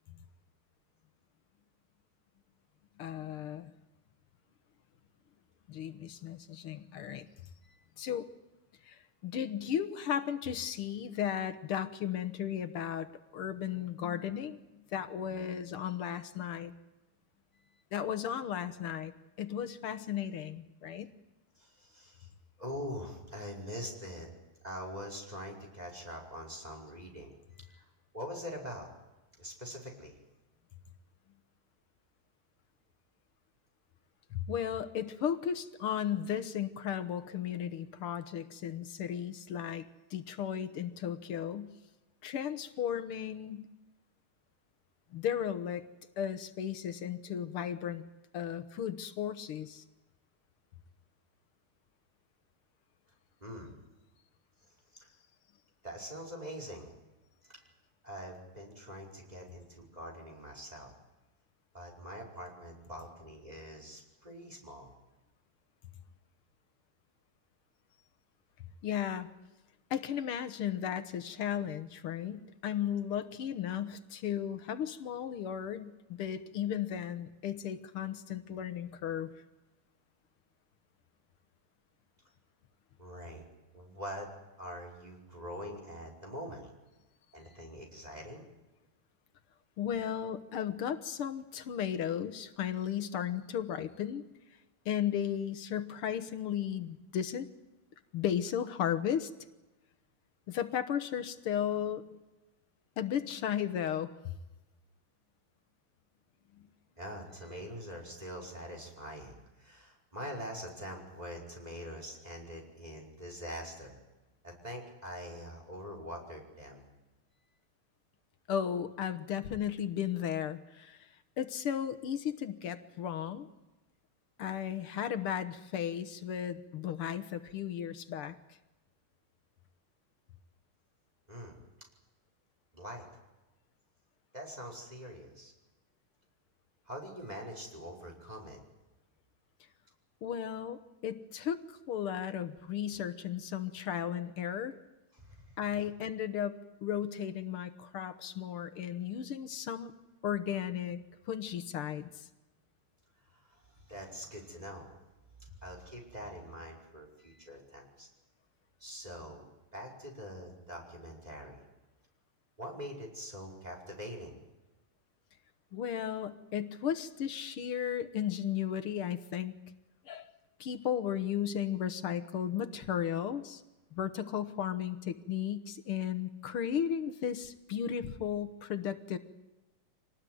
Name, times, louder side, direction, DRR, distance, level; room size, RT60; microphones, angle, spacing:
voice 1, 3.0-3.7 5.7-7.3 8.0-8.3 8.9-14.6 14.9-16.7 17.9-19.1 19.4-21.1 34.3-41.7 42.2-43.7 45.1-45.9 46.2-48.0 48.3-49.8 68.8-69.3 69.9-79.3 89.8-94.2 94.9-97.5 98.1-99.3 100.5-102.2 103.0-104.3 118.5-121.0 121.4-123.5 124.4-128.4 140.2-144.7 145.6-149.9 150.2-151.0 151.3-152.3 165.7-169.5 170.1-170.3 170.6-173.6 173.9-179.2, left 9 dB, 85° left, 11 dB, 2.1 m, -35 dB
voice 2, 21.6-22.3 22.6-24.3 24.6-27.9 28.1-28.9 29.4-30.2 53.4-53.8 54.7-54.8 55.0-55.1 55.8-56.9 57.4-57.6 58.0-60.9 61.7-65.0 83.0-83.4 83.7-84.3 84.6-86.7 87.3-88.4 107.0-114.0 114.4-116.9 131.3-131.6 132.7-133.1 134.3-135.5 136.9-138.6 145.2-145.9 153.3-154.9 155.4-158.1 158.8-159.4 159.7-161.6 162.6-164.4, equal, 15° right, -1 dB, 5.2 m, -44 dB
26.0 x 19.5 x 9.4 m, 1.1 s
omnidirectional pair, 2.4 m